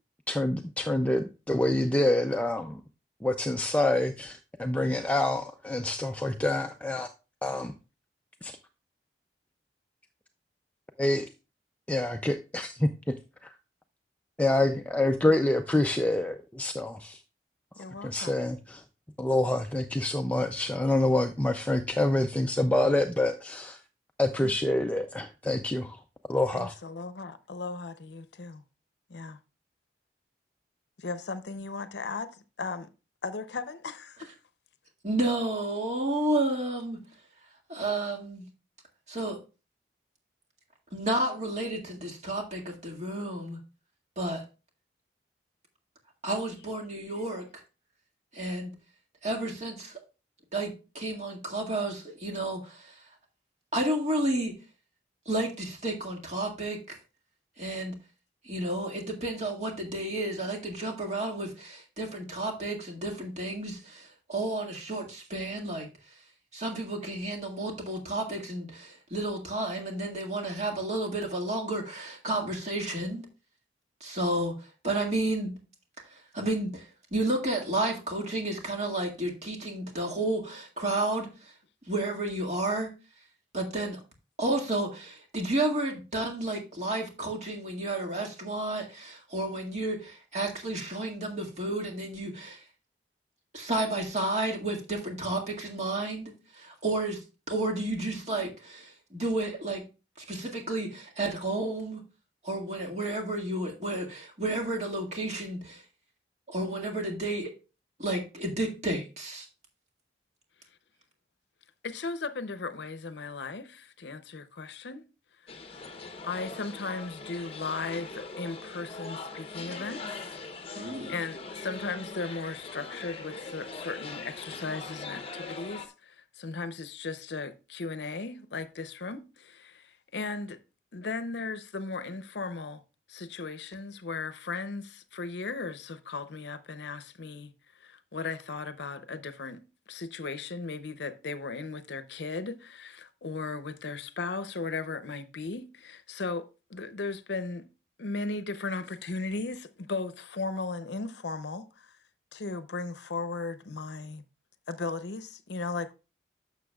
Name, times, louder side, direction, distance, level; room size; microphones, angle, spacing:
voice 1, 0.3-2.8 3.2-7.1 7.4-7.7 8.4-8.5 11.0-11.3 11.9-12.9 13.4-13.5 14.4-17.2 18.0-18.8 19.2-23.8 24.2-26.0 26.3-26.7, left 1 dB, 10° left, 0.4 m, -27 dB
voice 2, 17.8-18.4 26.5-28.6 29.1-29.4 31.0-32.9 33.2-34.3 111.8-115.1 115.4-115.8 116.2-120.4 120.7-130.6 130.9-132.8 133.1-137.5 137.8-139.6 139.9-147.7 148.0-152.0 152.3-154.2 154.7-155.9, left 4 dB, 75° left, 0.6 m, -36 dB
voice 3, 35.0-37.0 37.7-38.5 39.1-39.4 40.9-43.6 44.2-44.4 46.2-47.6 48.3-48.7 49.2-50.0 50.5-53.0 53.7-54.5 55.3-57.0 57.6-57.9 58.4-65.9 66.5-73.3 74.0-74.5 74.8-75.5 76.1-76.9 77.1-81.5 81.9-82.9 83.5-84.0 84.4-92.6 93.5-97.2 97.5-99.8 100.2-102.0 102.4-105.8 106.5-107.5 108.0-109.5 120.8-121.1, right 2 dB, 40° right, 1.8 m, -31 dB
sound 1, 115.5-125.9, left 3 dB, 30° left, 0.8 m, -41 dB
11.0 x 6.8 x 2.3 m
head